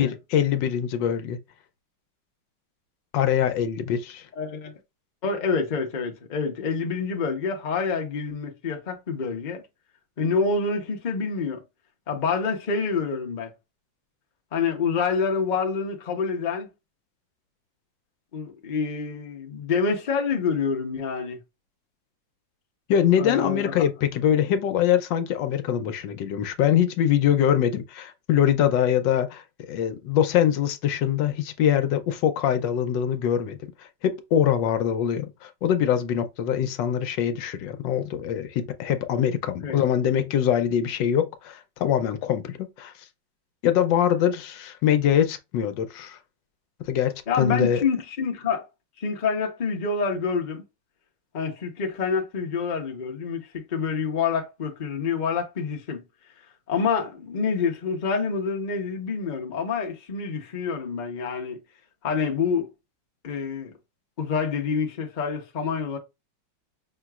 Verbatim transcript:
elli birinci bölge. Araya elli bir. Ee, evet, evet, evet. Evet, elli birinci bölge hala girilmesi yasak bir bölge. Ve ne olduğunu kimse bilmiyor. Ya bazen şey görüyorum ben. Hani uzaylıların varlığını kabul eden e, demeçler de görüyorum yani. Ya neden Amerika'ya Ee, peki böyle hep olaylar sanki Amerika'nın başına geliyormuş? Ben hiçbir video görmedim. Florida'da ya da e, Los Angeles dışında hiçbir yerde U F O kaydı alındığını görmedim. Hep oralarda oluyor. O da biraz bir noktada insanları şeye düşürüyor. Ne oldu? E, hep, hep Amerika mı? O evet. zaman demek ki uzaylı diye bir şey yok. Tamamen komplo. Ya da vardır, medyaya çıkmıyordur. Ya da Ya gerçekten ben de Çin, Çin, ka- Çin kaynaklı videolar gördüm. Hani Türkiye kaynaklı videolar da gördüm. Yüksekte böyle yuvarlak gökyüzünde yuvarlak bir cisim. Ama nedir? Uzaylı mıdır nedir bilmiyorum. Ama şimdi düşünüyorum ben yani. Hani bu e, uzay dediğim işte sadece Samanyolu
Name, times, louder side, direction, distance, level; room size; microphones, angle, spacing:
voice 1, 0.0-1.4 3.1-4.3 22.9-42.9 43.6-46.2 46.9-47.8, left 9 dB, 80° left, 1.3 m, -23 dB
voice 2, 4.4-4.7 5.2-9.6 10.2-11.6 12.1-13.5 14.5-16.7 18.3-21.4 23.2-23.9 39.6-39.9 47.3-48.6 49.0-50.6 51.3-56.0 56.7-61.6 62.0-62.7 63.2-63.7 64.2-66.0, left 5 dB, 40° left, 0.7 m, -27 dB
5.7 x 2.9 x 2.3 m
omnidirectional pair, 2.0 m